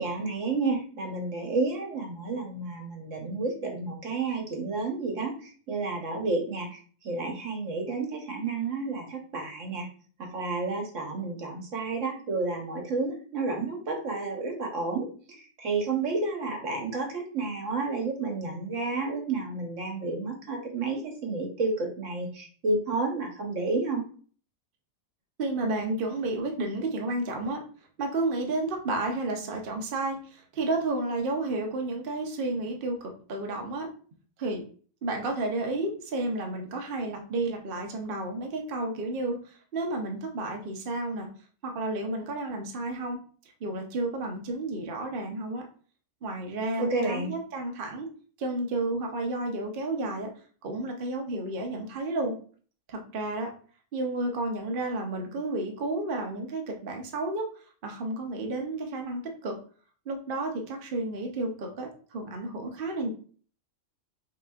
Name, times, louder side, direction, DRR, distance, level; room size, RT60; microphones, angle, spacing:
voice 1, 0.0-5.3 5.7-6.8 7.0-9.9 10.3-24.0 46.8-47.3, right 3 dB, 65° right, 2 dB, 1.3 m, -31 dB
voice 2, 25.4-27.6 28.0-33.9 34.4-34.6 35.0-41.3 41.6-43.2 43.6-45.6 46.2-48.1 48.4-50.3 50.6-52.4 52.9-53.5 53.9-57.5 57.8-59.6 60.1-63.1, right 2 dB, 50° right, 2 dB, 0.7 m, -31 dB
5.9 x 2.9 x 2.4 m, 0.43 s
omnidirectional pair, 1.4 m